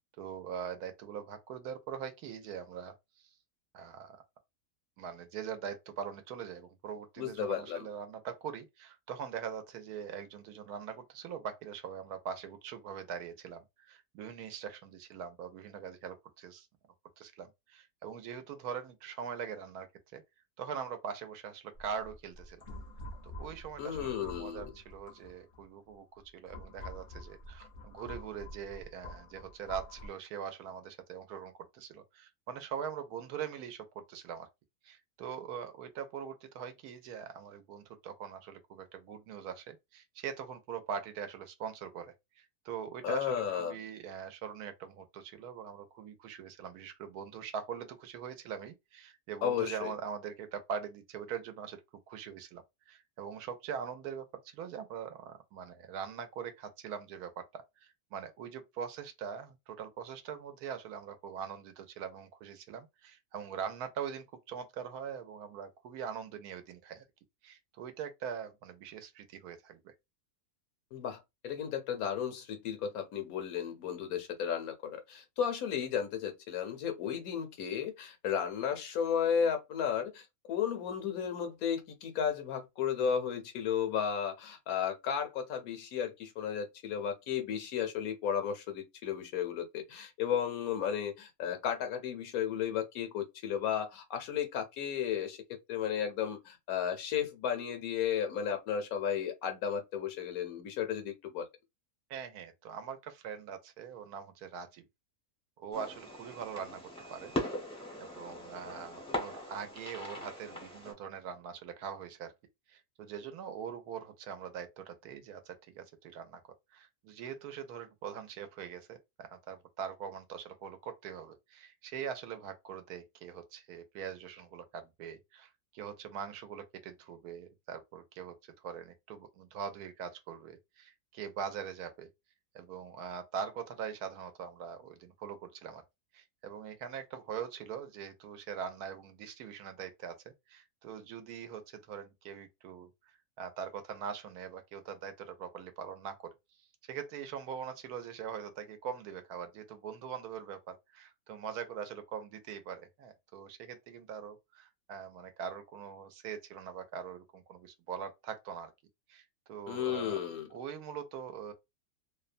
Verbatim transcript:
তো আ দায়িত্বগুলো ভাগ করে দেওয়ার পরে হয় কি যে আমরা আ মানে যে যার দায়িত্ব পালনে চলে যায় এবং পরবর্তীতে বুঝতে যখন পারলাম। আসলে রান্নাটা করি, তখন দেখা যাচ্ছে যে একজন দুই জন রান্না করতেছিল, বাকিরা সবাই আমরা পাশে উৎসুকভাবে দাঁড়িয়েছিলাম। বিভিন্ন ইনস্ট্রাকশন দিচ্ছিলাম বা বিভিন্ন কাজে হেল্প করতেস করতেছিলাম। এবং যেহেতু ধরেন একটু সময় লাগে রান্নার ক্ষেত্রে, তখন আমরা পাশে বসে আসলে কার্ডও খেলতেছিলাম। তো ওই সময়টা আসলে খুবই মজার হুম। ছিল যে খুবই উপভোগ্য ছিল এবং দেখা যাচ্ছে যে ঘুরে, ঘুরে যে অ্যা যে হচ্ছে রাত ছিল সেও আসলে আমাদের সাথে অংশগ্রহণ করতেছিল। মানে সবাই আমরা বন্ধুরা মিলে এসব করতেছিলাম আরকি। তো অ ওইটা পরবর্তীতে হয় কি যে আমার এক বন্ধুর তখন আসলে খুব একটা গুড নিউজ আসে। সে তখন পুরো পার্টিটা আসলে স্পন্সর করে। তো ওইটা আসলে আ খুবই অ্যা স্মরণীয় একটা মুহূর্ত ছিল এবং আমরা খুবই খুশি হয়েছিলাম। বিশেষ করে বন্ধুর সাফল্যে তো খুশি হয়েছিলামই। যে বন্ধু যে অবশ্যই। আমা আমাদেরকে একটা পার্টি দিচ্ছে ওইটার জন্য আসলে খুব খুশি হয়েছিলাম। এবং সবচেয়ে আনন্দের ব্যাপার ছিল যে আমরা আ মানে রান্না করে খাচ্ছিলাম যে ব্যাপারটা। মানে ওই যে প্রসেসটা, টোটাল প্রসেসটার মধ্যেই আসলে আমরা খুব আনন্দিত ছিলাম এবং খুশি ছিলাম। এবং রান্নাটা ঐদিন খুব চমৎকার হয় এবং আমরা খুবই আনন্দ নিয়ে ঐদিন খাই আরকি। তো ওইটা একটা মানে বিশেষ স্মৃতি হয়ে থাকবে। বাহ! এটা কিন্তু একটা দারুণ স্মৃতির কথা আপনি বললেন, বন্ধুদের সাথে রান্না করার। তো আসলেই জানতে চাচ্ছিলাম যে ওই দিনকে রান্নার সময় আপনার কোন বন্ধুদের মধ্যে কি, কি কাজ ভাগ করে দেওয়া হয়েছিল? বা আ কার কথা বেশি আরকি শোনা যাচ্ছিল? বা কে বেশি আসলেই পরামর্শ দিচ্ছিল বিষয়গুলোতে? এবং মানে আ কাটাকাটির বিষয়গুলোই বা কে করছিল? বা আসলেই কাকে সেক্ষেত্রে মানে একদম আ শেফ বানিয়ে দিয়ে মানে আপনারা সবাই আড্ডা মারতে বসে গেলেন। বিষয়টা যদি একটু বলেন? হ্যাঁ, হ্যাঁ। তো আমার একটা ফ্রেন্ড আছে, ওর নাম হচ্ছে রাজীব। ও আসলে খুবই ভালো রান্না করতে পারে। এবং আ ওর আগে ওর হাতের বিভিন্ন ধরনের রান্না আসলে খাওয়া হইছে আরকি। তো যেজন্য ওর উপর হচ্ছে আমরা দায়িত্বটা দেই যে, "আচ্ছা ঠিক আছে তুই রান্না কর।" যেহেতু সে ধরেন প্রধান শেফ হয়ে গেছে, আ তারপর তার কমান্ড তো আসলে ফলো করতেই হবে। সেই আসলে ভাগ করে দেয় কে হচ্ছে পেঁয়াজ রসুন গুলো কাটবে, কে হচ্ছে মাংসগুলো কেটে ধুবে, তারপর কে হচ্ছে ধরেন একটু ধোয়াধুয়ির কাজ করবে, কে বাজারে যাবে এবং আ তার কথাটাই সাধারণত আমরা ঐদিন ফলো করছিলাম আরকি। এবং এখানে একটা ভয়ও ছিল যেহেতু সে রান্না এবং ডিস্ট্রিবিউশন এর দায়িত্বে আছে। তো যদি হচ্ছে ধরেন কেউ একটু আ তার কথা না শুনে বা কেউ তার দায়িত্বটা প্রপারলি পালন না করে, সেক্ষেত্রে এই সম্ভাবনা ছিল যে সে হয়তো তাকে কম দিবে খাবার। যেহেতু বন্ধু-বান্ধবের ব্যাপার, তো মজা করে আসলে কম দিতেই পারে। হ্যাঁ? তো সেক্ষেত্রে কিন্তু আরো আ মানে কারোর কোনো সে ছিল না বা কারো এরকম কোনো কিছু বলার থাকতো না আরকি। তো আ হুম। ওই মূলত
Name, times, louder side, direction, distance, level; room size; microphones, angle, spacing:
voice 1, 0.2-2.9 3.7-4.2 5.0-16.7 17.2-20.2 20.6-22.6 23.2-34.5 34.8-67.0 67.4-69.9 102.1-104.8 105.6-107.3 108.0-112.3 112.7-116.4 116.7-132.1 132.5-135.8 136.1-146.3 146.9-158.7 159.1-160.2 160.5-161.5, right 7 dB, 80° right, 1.1 m, -42 dB
voice 2, 7.2-7.9 23.8-24.7 43.0-43.7 49.4-49.9 70.9-95.4 95.7-101.5 159.7-160.5, left 8 dB, 70° left, 1.0 m, -34 dB
Space echo, 21.8-25.6 26.2-30.1, left 1 dB, 55° left, 0.6 m, -47 dB
Fireworks, 105.7-110.9, left 1 dB, 5° left, 0.6 m, -40 dB
2.7 x 2.1 x 2.5 m
omnidirectional pair, 1.6 m